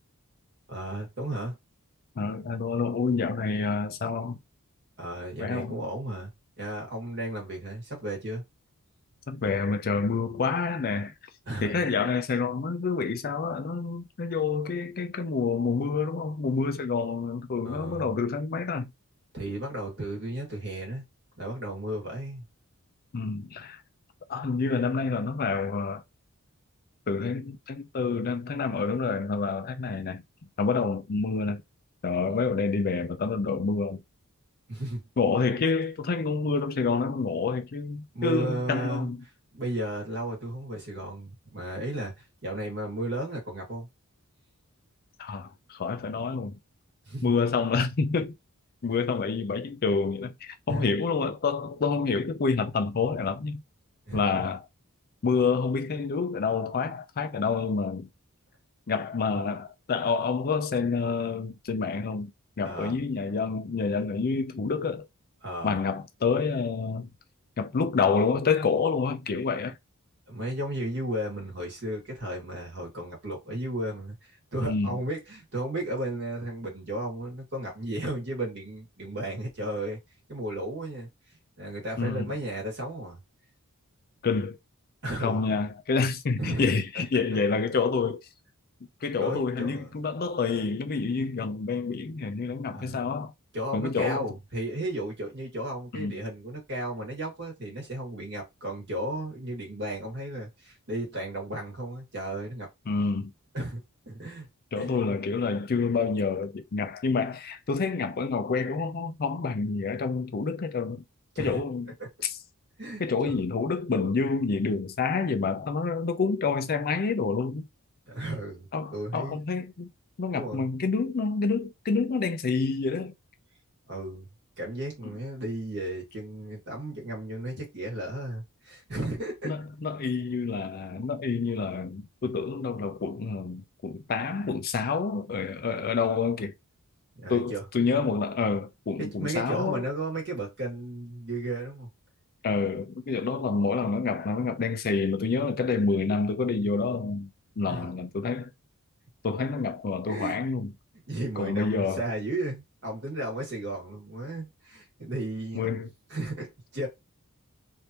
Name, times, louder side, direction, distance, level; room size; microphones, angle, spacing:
voice 1, 0.7-1.6 5.0-6.3 6.6-8.4 11.5-11.8 17.6-18.1 19.3-21.0 21.4-22.4 32.3-32.4 34.7-35.0 38.1-39.1 39.5-43.9 47.0-47.3 50.7-50.9 54.1-54.4 62.6-63.0 65.4-65.8 70.3-80.0 80.3-81.1 81.6-83.2 85.0-85.4 86.4-86.6 86.9-87.0 89.2-89.9 92.7-93.1 93.5-102.7 103.5-103.8 104.0-104.5 104.8-105.0 111.3-111.6 112.0-112.1 112.8-113.4 118.1-119.4 120.3-120.6 123.9-124.3 124.6-129.5 137.1-137.6 139.0-141.9 147.7-147.9 150.1-150.4 151.1-155.8 156.1-156.9, right 1 dB, 55° right, 1.7 m, -34 dB
voice 2, 2.2-4.4 5.4-5.8 9.3-11.1 11.6-18.9 23.1-23.8 24.3-26.0 27.1-30.2 30.6-31.6 32.0-34.0 35.2-39.2 45.2-46.6 47.2-48.4 48.8-53.6 54.1-54.6 55.2-58.1 58.9-62.3 62.6-65.1 65.6-67.1 67.6-69.8 74.6-74.9 82.0-82.3 84.2-84.6 85.2-88.2 89.0-93.3 93.7-94.3 95.9-96.2 102.9-103.3 104.7-111.0 111.4-111.9 112.2-112.3 113.0-117.7 118.7-119.9 120.2-123.1 129.4-136.5 137.3-139.8 142.4-147.3 147.6-148.5 149.2-150.7 151.4-152.0 155.5-155.9, left 4 dB, 45° left, 0.5 m, -28 dB
3.3 x 2.7 x 2.9 m
head